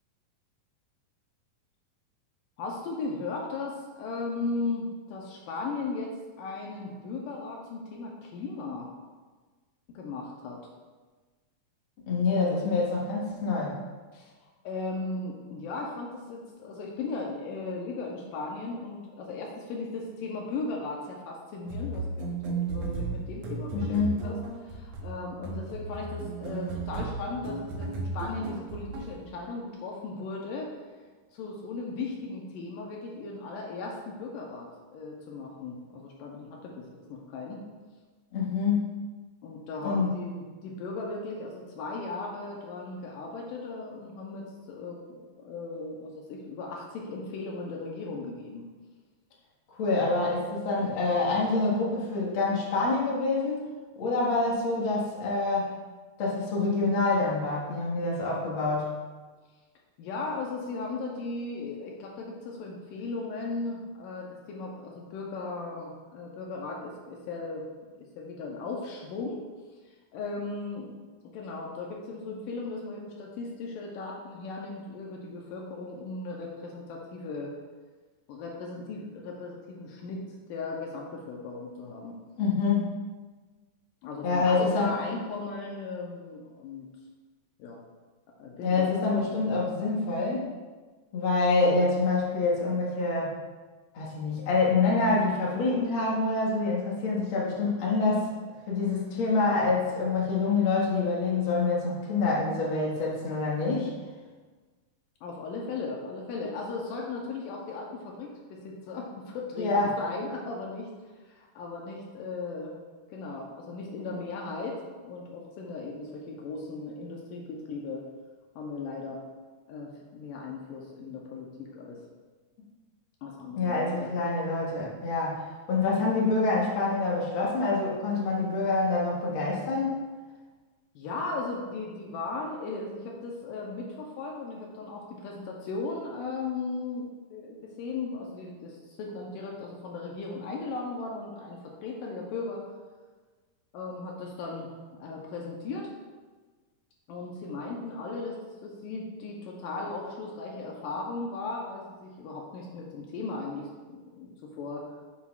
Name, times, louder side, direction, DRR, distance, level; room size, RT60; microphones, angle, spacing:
voice 1, 2.6-8.9 9.9-10.7 14.1-14.3 14.6-24.4 24.6-30.8 31.3-37.6 39.4-48.6 60.0-67.7 68.0-69.5 70.1-70.9 71.3-77.5 78.3-80.2 80.5-82.2 84.0-86.9 87.6-87.8 88.4-88.9 105.2-109.7 110.0-110.9 111.3-112.7 113.1-118.0 118.6-119.2 119.7-122.0 123.2-124.1 131.0-142.7 143.7-144.7 145.0-145.9 147.1-153.7 154.1-154.9, left 3 dB, 75° left, -1 dB, 2.4 m, -37 dB
voice 2, 12.1-13.7 23.7-24.2 38.3-38.9 39.8-40.1 49.8-53.6 54.0-55.7 56.2-58.9 82.4-82.9 84.2-84.9 88.6-90.5 91.1-93.3 93.9-98.3 98.7-103.9 109.6-109.9 123.6-125.4 125.7-130.0, left 3 dB, 45° left, -5 dB, 1.9 m, -26 dB
sound 1, 21.7-29.3, right 3 dB, 65° right, 1.9 m, -35 dB
10.0 x 7.4 x 2.4 m, 1.3 s
omnidirectional pair, 4.1 m